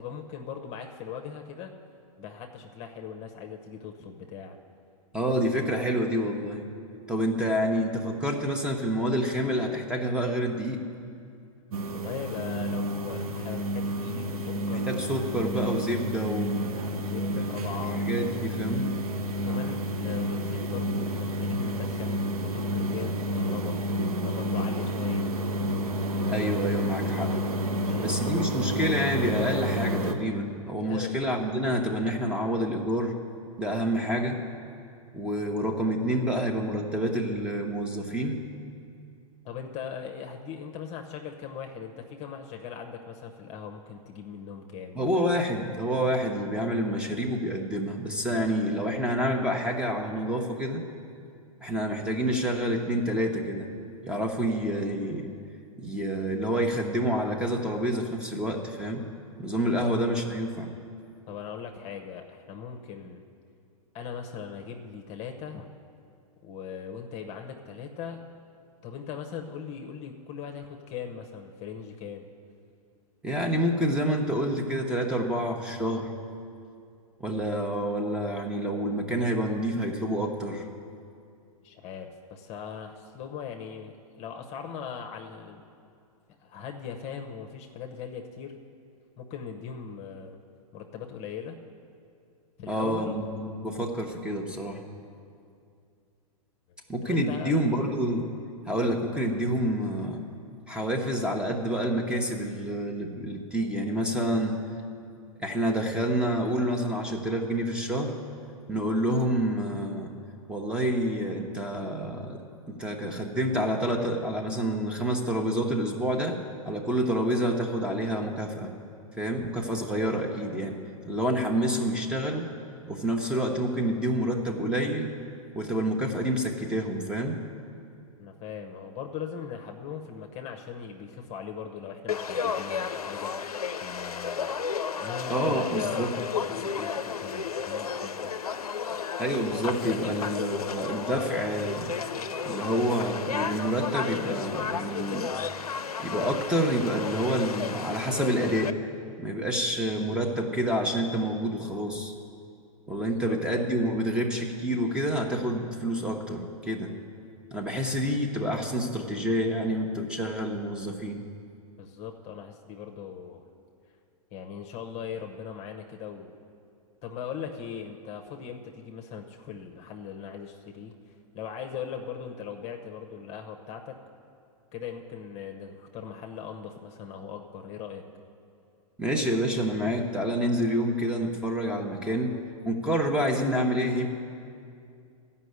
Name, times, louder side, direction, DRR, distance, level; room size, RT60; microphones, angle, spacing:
voice 1, 0.0-1.7 2.2-4.6 11.9-14.9 16.9-18.8 19.4-22.2 22.4-23.8 24.1-25.3 27.8-28.8 30.8-31.2 39.4-45.2 59.5-59.9 61.3-63.2 63.9-65.7 66.4-68.2 68.8-72.3 81.6-85.6 86.4-88.6 89.2-90.4 90.7-91.6 92.6-93.1 97.0-97.6 128.2-133.3 133.8-134.5 135.0-138.3 153.0-153.4 161.8-163.5 164.3-166.3 167.0-174.0 174.7-178.0, left 7 dB, 35° left, 3 dB, 0.9 m, -39 dB
voice 2, 5.1-6.6 7.1-10.8 14.9-16.6 17.3-18.9 26.3-27.3 28.0-33.1 33.6-34.4 35.1-38.4 44.9-50.8 51.6-53.7 54.0-55.3 55.8-59.1 59.4-60.7 73.2-76.1 77.2-80.6 92.7-94.8 96.9-98.3 98.7-100.2 100.7-104.6 105.4-108.2 108.7-110.1 110.5-112.4 112.7-116.4 116.6-118.7 119.2-120.8 121.1-122.5 122.9-125.1 125.5-127.4 135.3-136.1 139.2-142.0 142.4-145.3 146.0-148.9 149.2-152.1 152.9-156.9 157.5-161.2 179.0-182.3 182.6-184.1, equal, 5° right, 2 dB, 1.1 m, -28 dB
sound 1, 11.7-30.1, equal, 75° right, 1.0 m, -30 dB
Conversation / Crowd, 132.1-148.7, left 6 dB, 90° left, 0.5 m, -33 dB
13.5 x 5.6 x 8.1 m, 2.4 s
hypercardioid pair, 110°, 19 cm